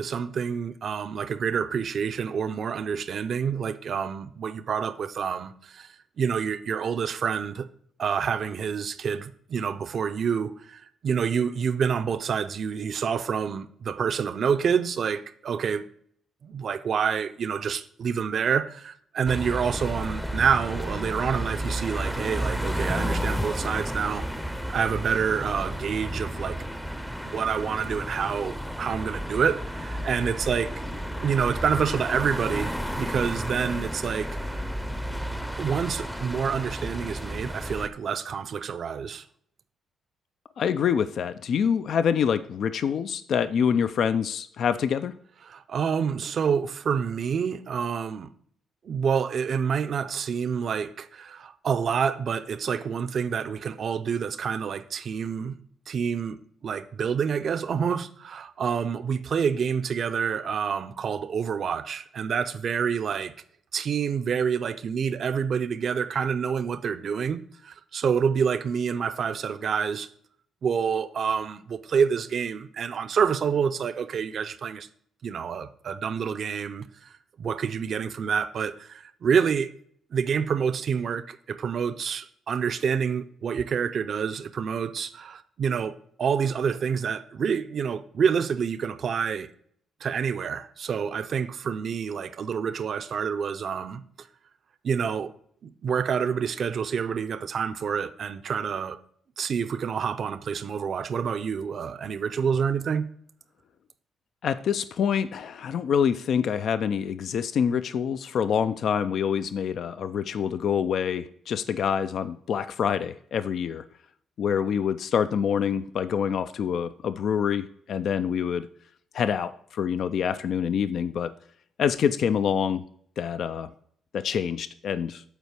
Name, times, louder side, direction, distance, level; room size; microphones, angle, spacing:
voice 1, 0.0-7.7 8.0-15.9 16.4-26.6 27.2-30.7 31.2-34.7 35.6-39.3 45.4-48.3 48.8-55.6 55.9-63.3 63.7-70.1 70.6-74.9 75.2-77.1 77.4-79.7 80.1-89.5 90.0-94.3 94.8-95.3 95.6-99.0 99.4-103.1, right 7 dB, 55° right, 0.5 m, -28 dB
sound 1, 19.3-37.9, equal, 5° left, 0.6 m, -32 dB
voice 2, 40.6-45.2 104.4-113.8 114.4-118.7 119.1-121.3 121.8-122.8 123.2-123.7 124.1-125.2, left 7 dB, 65° left, 0.3 m, -26 dB
8.2 x 4.2 x 4.7 m
cardioid pair, 90°, 0 cm